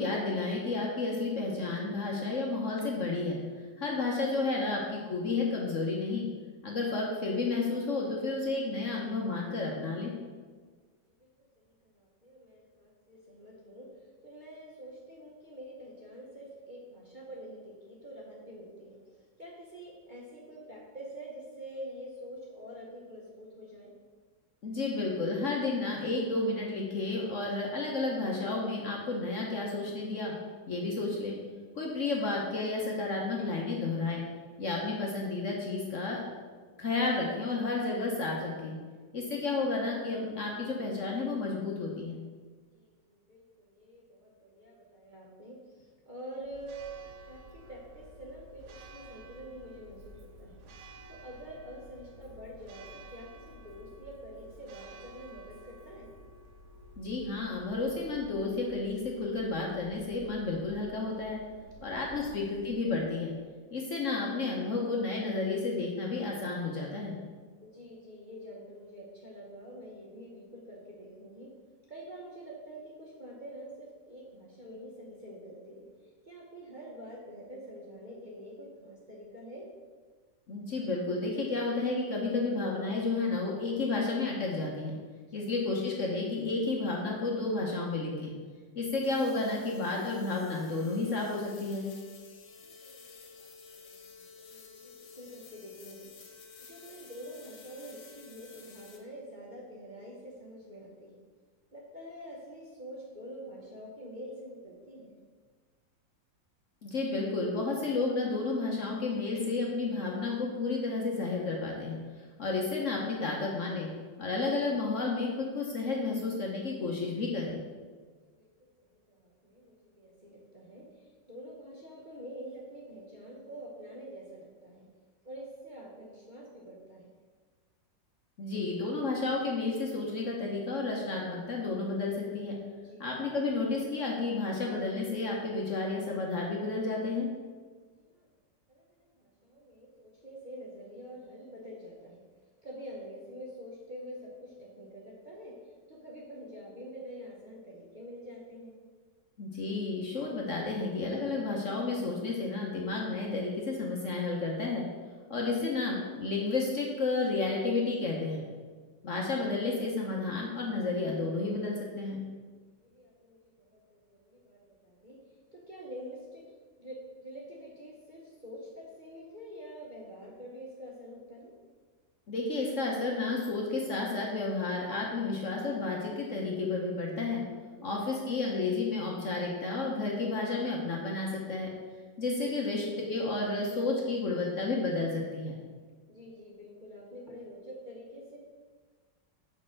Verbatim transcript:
याद दिलाएं कि आपकी असली पहचान भाषा या माहौल से बड़ी है। हर भाषा जो है ना आपकी खूबी है, कमजोरी नहीं। अगर फर्क फिर भी महसूस हो तो फिर उसे एक नया अनुभव मानकर अपना लें। जी, बिल्कुल सही कहा आपने और मैं इस बात से सहमत हूँ। तो मैं सोचती हूँ कि मेरी पहचान सिर्फ़ एक भाषा पर नहीं टिकी तो राहत भी मिलती है। क्या किसी ऐसी कोई प्रैक्टिस है जिससे ये सोच और अधिक मज़बूत हो जाए? जी बिल्कुल, हर दिन ना एक दो मिनट लिखें और अलग-अलग भाषाओं में आपको नया क्या सोचने दिया, ये भी सोच लें। कोई प्रिय वाक्य या सकारात्मक लाइनें दोहराएँ या अपनी पसंदीदा चीज़ का ख़्याल रखें और हर जगह साथ रखें। इससे क्या होगा ना कि अप आपकी जो पहचान है वो मजबूत होती है। जी, जी, बिल्कुल, ये बहुत बढ़िया बताया आपने और काफ़ी प्रैक्टिस से ना फिर असली संतुलन भी मुझे महसूस होता है। तो अगर असहजता बढ़ जाए तो क्या किसी दोस्त या कलीग से बात करना मदद करता है? जी हाँ, भरोसेमंद दोस्त या कलीग से खुलकर बात करने से मन बिल्कुल हल्का होता है और आत्म स्वीकृति भी बढ़ती है। इससे ना अपने अनुभव को नए नज़रिए से देखना भी आसान हो जाता है। जी, जी, ये जानकर मुझे अच्छा लगा, मैं ये भी बिल्कुल करके देखूँगी। कई बार मुझे लगता है कि कुछ बातें ना सिर्फ़ एक भाषा में ही सही से निकलती है। क्या अपनी हर बात बेहतर समझाने के लिए कोई ख़ास तरीका है? जी बिल्कुल, देखिए क्या होता है कि कभी-कभी भावनाएँ जो है ना वो एक ही भाषा में अटक जाती हैं। इसलिए कोशिश करिए कि एक ही भावना को दो भाषाओं में लिखें। इससे क्या होगा ना कि बात और भावना दोनों ही साफ हो सकती है। ये तो बात आपने सही कही, मैं ये बिल्कुल करके देखूँगी। जब मैं दोनों भाषाओं में लिखती हूँ तो भावनाएँ ज़्यादा गहराई से समझ में आती हैं। लगता है असली सोच दोनों भाषाओं के मेल से निकलती है। जी बिल्कुल, बहुत से लोग ना दोनों भाषाओं के मेल से अपनी भावना को पूरी तरह से ज़ाहिर कर पाते हैं और इससे ना अपनी ताकत मानें और अलग-अलग माहौल में खुद को सहज महसूस करने की कोशिश भी करें। जी, बिल्कुल सही कहा आपने, मुझे भी ऐसे ही लगता है। दोनों भाषाओं का मेल अपनी पहचान को अपनाने जैसा लगता है और इससे आत्मविश्वास भी बढ़ता है। जी, दोनों भाषाओं के मेल से सोचने का तरीका और रचनात्मकता दोनों बदल सकती है। जी। आपने कभी नोटिस किया कि भाषा बदलने से आपके विचार या समाधान भी बदल जाते हैं? जी हाँ, अलग-अलग भाषाओं में सोचने से नज़रिया और हल बदल जाता है। कभी अंग्रेज़ी में सोचते हुए सब कुछ टेक्निकल लगता है, तो कभी पंजाबी में नए आसान तरीके मिल जाते हैं। जी, शोध बताते हैं कि अलग-अलग भाषाओं में सोचने से ना दिमाग नए तरीके से समस्याएं हल करता है और इसे ना लिंग्विस्टिक रियलिटिविटी कहते हैं। भाषा बदलने से समाधान और नजरिया दोनों ही बदल सकते हैं। ये भी आपने मुझे बहुत ज़रूरी बात बता दी। तो क्या लिंग्विस्टिक रि रिलेटिविटी सिर्फ़ सोच तक सीमित है या व्यवहार पर भी इसका असर होता है? देखिए इसका असर ना सोच के साथ साथ व्यवहार, आत्मविश्वास और बातचीत के तरीके पर भी पड़ता है। ऑफिस की अंग्रेजी में औपचारिकता और घर की भाषा में अपनापन आ सकता है, जिससे कि रिश्ते और सोच की गुणवत्ता भी बदल सकती है। जी, जी, बिल्कुल, आपने बड़े रोचक तरीके से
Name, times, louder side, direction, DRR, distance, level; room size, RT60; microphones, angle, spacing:
voice 1, 0.0-3.4 3.8-6.3 6.6-10.1 24.6-30.3 30.7-31.3 31.8-34.2 34.6-36.2 36.8-38.8 39.1-42.2 57.0-61.4 61.8-63.3 63.7-67.2 80.5-85.0 85.3-88.3 88.7-91.8 106.8-112.0 112.4-113.9 114.2-117.6 128.4-132.6 133.0-137.3 149.4-154.8 155.3-158.4 159.0-162.2 172.3-177.4 177.8-181.7 182.2-185.5, left 3 dB, 50° left, -1 dB, 1.1 m, -31 dB
voice 2, 4.3-4.8 11.2-11.3 11.7-23.9 42.7-46.8 47.3-50.6 51.1-56.1 61.8-62.3 67.6-71.5 71.9-75.9 76.2-79.7 85.2-85.5 92.6-96.1 96.6-101.2 101.7-105.2 118.4-118.5 119.1-124.9 125.2-127.1 132.8-133.3 138.0-138.3 138.7-142.2 142.6-145.6 145.9-148.7 159.0-159.1 162.6-163.4 163.7-166.4 166.8-171.5 177.8-178.4 182.4-182.5 186.1-188.4, equal, 35° right, -5 dB, 0.9 m, -47 dB
Church bell, 46.3-63.6, equal, 80° right, 0.6 m, -52 dB
sound 1, 89.0-99.0, left 5 dB, 80° left, 1.6 m, -52 dB
6.6 x 4.2 x 6.4 m, 1.5 s
omnidirectional pair, 1.9 m